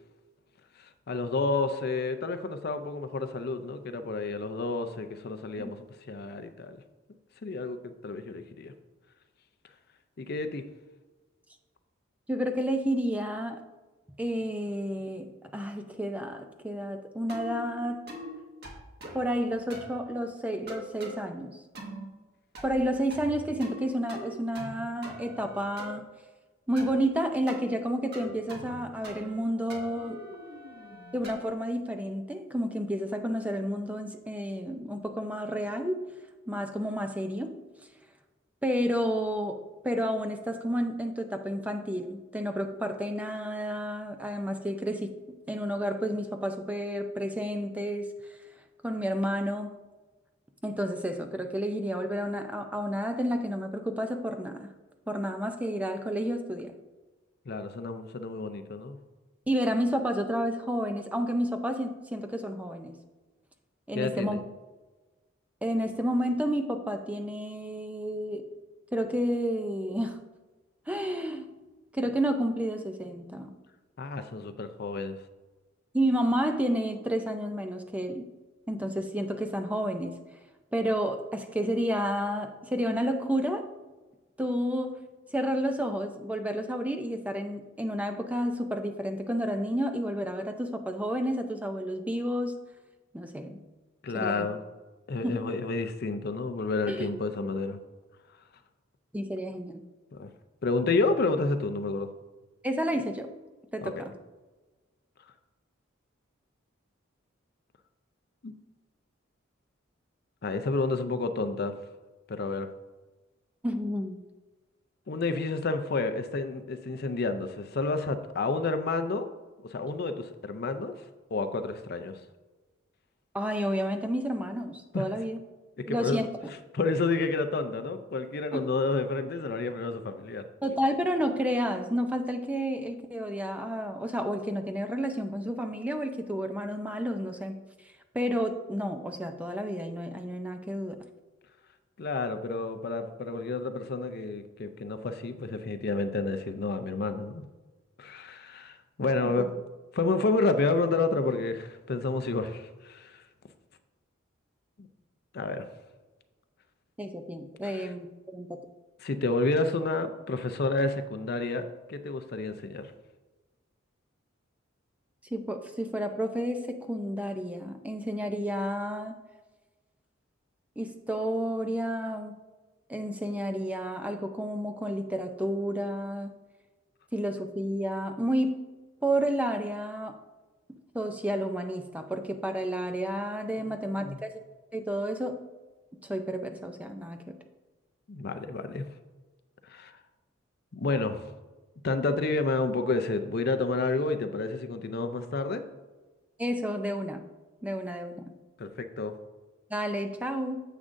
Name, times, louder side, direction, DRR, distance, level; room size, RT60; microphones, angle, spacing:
voice 1, 0.8-6.8 7.4-8.7 10.2-10.6 57.5-59.0 63.9-64.4 74.0-75.2 94.0-94.6 95.1-97.8 100.1-100.3 100.6-102.1 103.8-103.9 108.4-108.6 110.4-111.7 112.3-112.7 115.1-119.3 119.6-120.9 121.3-122.2 124.9-125.1 125.8-126.2 126.7-130.4 142.0-147.4 148.0-149.5 149.9-153.2 154.8-154.9 155.3-155.6 157.6-157.9 159.0-162.9 183.7-184.2 188.1-188.9 189.6-190.0 190.7-191.3 191.8-195.6 198.6-199.1, left 3 dB, 50° left, 9 dB, 0.5 m, -30 dB
voice 2, 12.3-13.6 14.2-18.1 19.1-21.6 22.6-26.1 26.7-30.2 31.1-36.1 36.5-37.6 38.6-45.2 45.5-48.1 48.8-49.8 50.6-54.7 55.1-56.8 59.5-63.0 63.9-64.4 65.6-68.5 68.9-70.2 70.9-71.5 71.9-73.5 75.9-78.3 78.7-80.2 80.7-83.7 84.4-85.0 85.3-92.6 93.1-93.6 94.1-94.5 95.2-95.5 96.9-97.1 99.1-99.8 102.6-103.3 103.7-104.1 113.6-114.2 123.3-125.4 125.9-126.3 128.5-128.6 130.6-137.6 138.1-140.9 149.4-149.5 157.0-158.6 165.3-169.2 170.8-172.4 172.9-176.3 177.1-178.6 179.0-180.2 180.9-184.3 184.7-185.4 186.0-187.3 196.4-197.2 197.6-198.2 199.7-200.6, equal, 5° right, 6 dB, 0.5 m, -31 dB
sound 1, 17.3-17.7 18.1-18.3 18.6-19.3 19.7-20.0 20.7-21.2 21.7-22.1 22.5-22.8 23.1-23.8 24.1-24.7 25.0-25.9 26.8-27.0 27.5-27.7 28.1-28.8 29.0-29.4 29.7-31.5, equal, 50° right, 1.6 m, -42 dB
9.9 x 7.4 x 2.6 m, 1.2 s
head